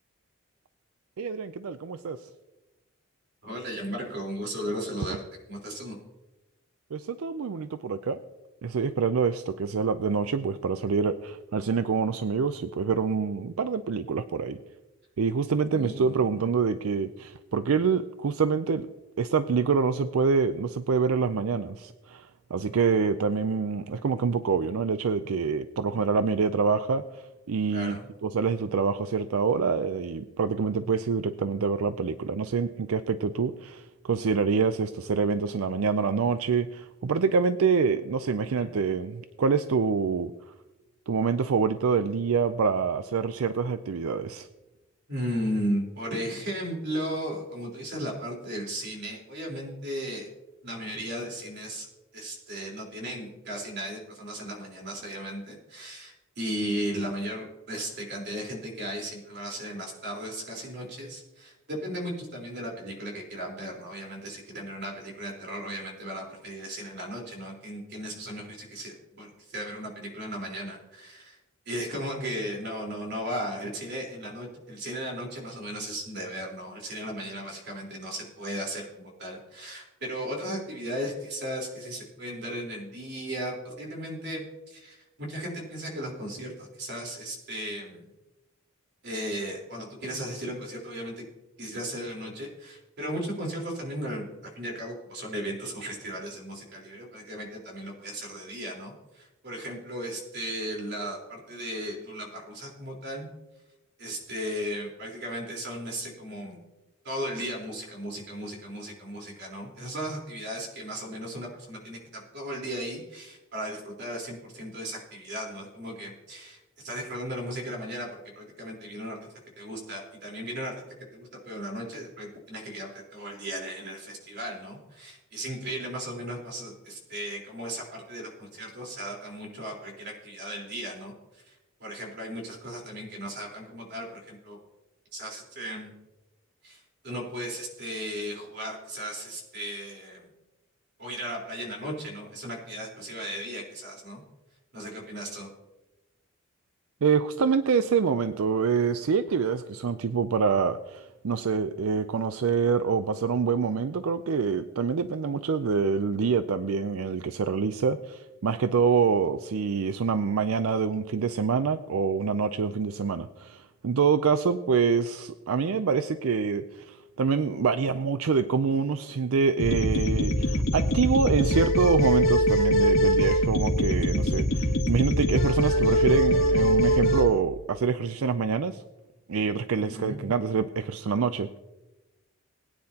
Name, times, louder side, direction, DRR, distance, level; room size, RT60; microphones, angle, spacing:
voice 1, 1.2-2.2 6.9-8.2 8.6-14.6 15.2-18.9 19.2-28.0 28.2-40.3 41.1-44.5 147.0-178.8 179.3-181.6, right 5 dB, 90° right, 11 dB, 0.5 m, -26 dB
voice 2, 3.4-5.2 5.5-6.0 15.7-16.3 27.7-28.1 38.6-38.7 45.1-50.3 50.6-51.9 52.1-71.4 71.7-88.1 89.0-91.2 91.6-103.3 104.0-106.6 107.0-119.2 119.6-120.8 121.1-134.6 135.1-135.9 136.6-140.3 141.0-144.2 144.7-145.5 179.8-180.2, equal, 55° right, -1 dB, 3.9 m, -36 dB
sound 1, 169.6-177.3, equal, 70° left, 2.1 m, -23 dB
20.5 x 9.7 x 2.8 m, 1.0 s
head